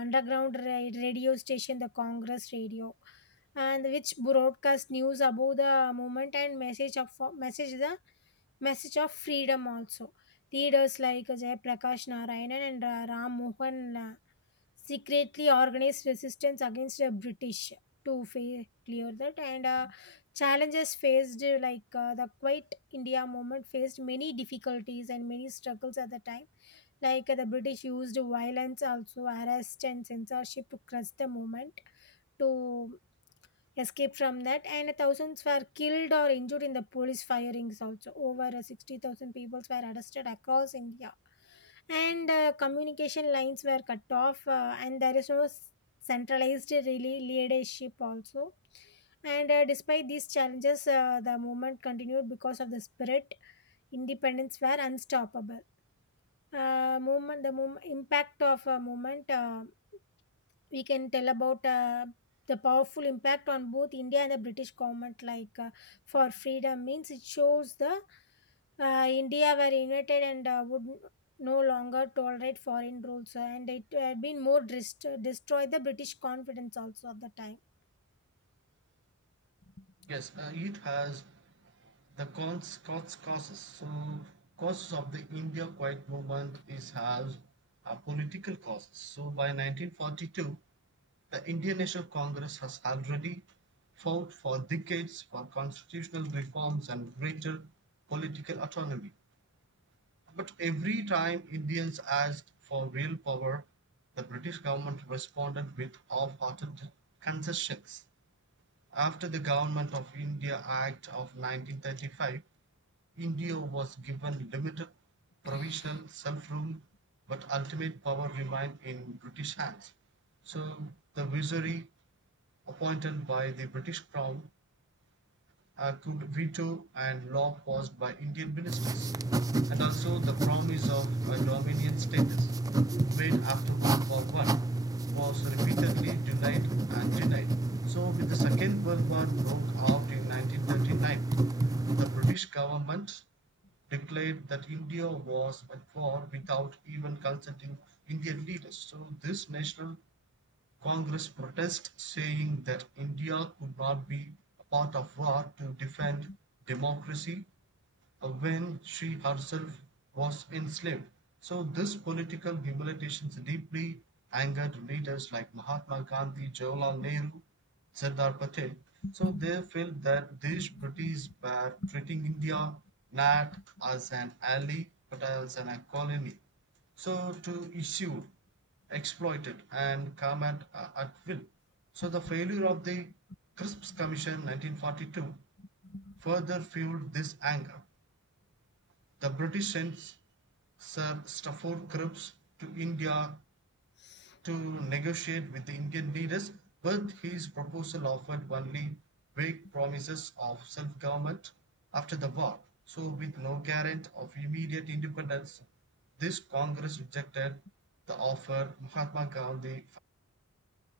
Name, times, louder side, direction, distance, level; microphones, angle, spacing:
voice 1, 0.0-2.9 3.5-8.0 8.6-10.1 10.5-14.2 14.9-17.8 18.0-22.6 22.9-30.6 30.9-31.7 32.4-33.0 33.8-41.1 41.9-45.5 46.1-48.8 49.2-53.5 53.9-55.6 56.5-59.7 60.7-62.1 62.5-68.0 68.8-71.0 71.4-77.6 115.5-116.0 127.7-127.9 137.7-137.8 140.2-140.3 156.0-156.1 169.0-169.6 170.5-171.1 172.5-172.6 182.0-182.1 183.6-183.7 185.9-186.1 194.1-194.2 194.8-194.9, left 4 dB, 50° left, 1.6 m, -31 dB
voice 2, 80.1-81.4 82.2-87.5 87.8-90.6 91.3-93.4 94.0-97.7 98.1-99.1 100.3-103.6 104.2-106.9 107.2-108.0 108.9-112.4 113.2-114.9 115.4-116.8 117.3-119.9 120.5-121.9 122.7-124.5 125.8-129.1 129.7-132.5 133.1-134.6 135.1-137.5 137.9-141.2 142.0-143.2 143.9-150.0 150.8-154.4 154.7-156.3 156.7-157.4 158.2-159.9 160.1-161.1 161.4-164.0 164.3-167.4 167.9-168.8 169.1-172.8 173.1-176.4 177.0-178.3 178.9-181.5 181.9-183.1 183.6-185.4 186.2-187.8 189.2-190.2 190.8-192.3 192.6-193.4 194.4-199.0 199.4-201.5 201.9-205.6 206.2-207.6 208.1-210.0, right 3 dB, 55° right, 1.3 m, -35 dB
sound 1, 128.7-142.4, right 2 dB, 15° right, 0.3 m, -30 dB
head